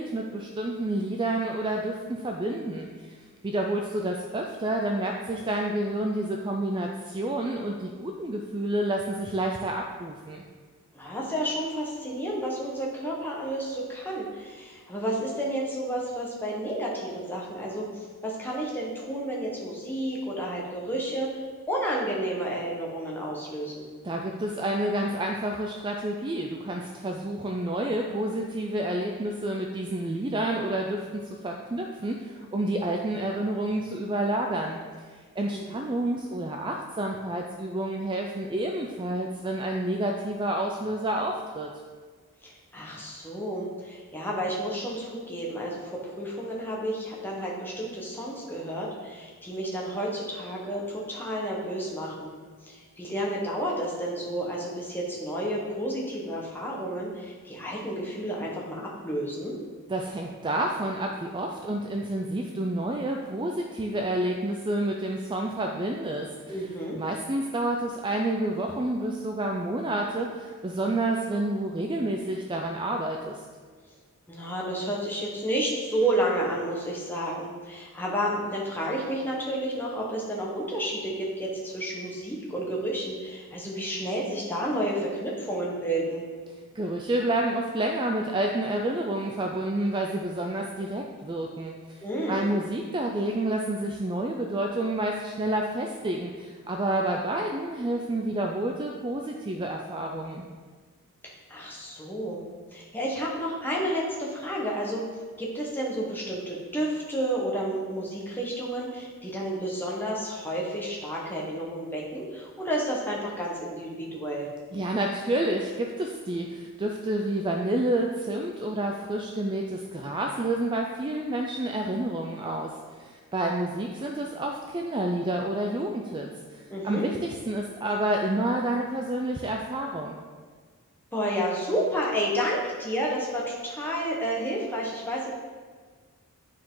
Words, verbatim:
mit bestimmten Liedern oder Düften verbinden. Wiederholst du das öfter, dann merkt sich dein Gehirn diese Kombination und die guten Gefühle lassen sich leichter abrufen. Das ist ja schon faszinierend, was unser Körper alles so kann. Aber was ist denn jetzt sowas, was bei negativen Sachen? Also, was kann ich denn tun, wenn jetzt Musik oder halt Gerüche unangenehme Erinnerungen auslösen? Da gibt es eine ganz einfache Strategie. Du kannst versuchen, neue positive Erlebnisse mit diesen Liedern oder Düften zu verknüpfen, um die alten Erinnerungen zu überlagern. Entspannungs- oder Achtsamkeitsübungen helfen ebenfalls, wenn ein negativer Auslöser auftritt. Ach so, ja, aber ich muss schon zugeben, also vor Prüfungen habe ich dann halt bestimmte Songs gehört, die mich dann heutzutage total nervös machen. Wie lange dauert das denn so, also bis jetzt neue positive Erfahrungen die alten Gefühle einfach mal ablösen? Das hängt davon ab, wie oft und intensiv du neue positive Erlebnisse mit dem Song verbindest. Mhm. Meistens dauert es einige Wochen bis sogar Monate, besonders wenn du regelmäßig daran arbeitest. Na, das hört sich jetzt nicht so lange an, muss ich sagen. Aber dann frage ich mich natürlich noch, ob es denn auch Unterschiede gibt jetzt zwischen Musik und Gerüchen. Also wie schnell sich da neue Verknüpfungen bilden. Gerüche bleiben oft länger mit alten Erinnerungen verbunden, weil sie besonders direkt wirken. Bei Hm. Musik dagegen lassen sich neue Bedeutungen meist schneller festigen, aber bei beiden helfen wiederholte positive Erfahrungen. Ach so. Ja, ich habe noch eine letzte Frage. Also gibt es denn so bestimmte Düfte oder Mu- Musikrichtungen, die dann besonders häufig starke Erinnerungen wecken? Oder ist das einfach ganz individuell? Ja, natürlich gibt es die. Düfte wie Vanille, Zimt oder frisch gemähtes Gras lösen bei vielen Menschen Erinnerungen aus. Bei Musik sind es oft Kinderlieder oder Jugendhits. Am Mhm. wichtigsten ist aber immer deine persönliche Erfahrung. Boah, ja, super, ey, danke dir. Das war total äh, hilfreich. Ich weiß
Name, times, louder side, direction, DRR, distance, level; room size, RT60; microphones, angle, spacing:
voice 1, 0.0-3.2 3.4-10.4 24.0-34.8 35.4-41.7 59.9-66.7 66.9-73.4 86.7-100.5 114.7-130.2, right 1 dB, 20° right, 1 dB, 0.4 m, -29 dB
voice 2, 10.9-23.9 35.5-35.6 42.4-52.3 52.6-59.5 66.5-67.0 74.3-86.2 92.0-92.5 101.2-105.0 105.4-114.5 126.7-127.1 131.1-135.3, right 1 dB, 10° left, -4 dB, 1.2 m, -31 dB
9.7 x 4.7 x 3.8 m, 1.5 s
head